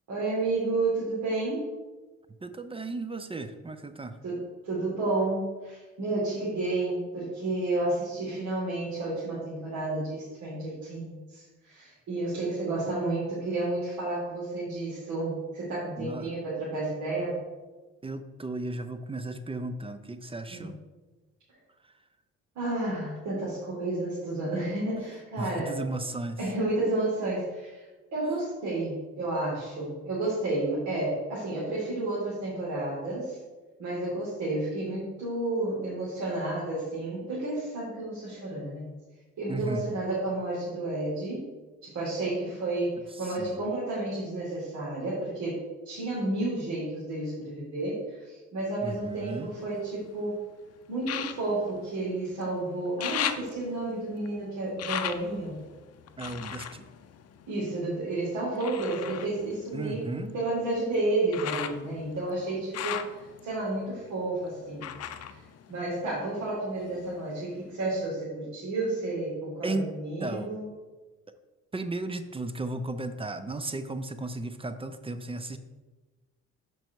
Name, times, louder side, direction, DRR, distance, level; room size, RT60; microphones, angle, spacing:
voice 1, 0.1-1.7 4.2-17.4 20.5-20.7 22.6-25.7 26.4-33.4 33.8-38.9 39.4-41.4 41.8-50.4 50.9-55.6 57.5-60.0 60.3-63.0 63.4-64.9 65.2-65.4 65.7-70.6, right 2 dB, 70° right, -7 dB, 2.2 m, -31 dB
voice 2, 2.4-4.1 16.0-16.3 18.0-20.8 25.4-26.4 39.5-39.9 43.4-43.6 48.8-49.5 56.2-56.8 59.7-60.3 69.6-69.9 70.2-70.5 71.7-75.6, right 2 dB, 20° right, 10 dB, 0.5 m, -35 dB
sound 1, 48.8-50.2 51.0-52.5 52.8-57.9 58.6-66.4 66.7-67.6 68.1-68.2, left 10 dB, 55° left, 0.5 m, -38 dB
6.3 x 4.6 x 4.6 m, 1.2 s
cardioid pair, 90°, 30 cm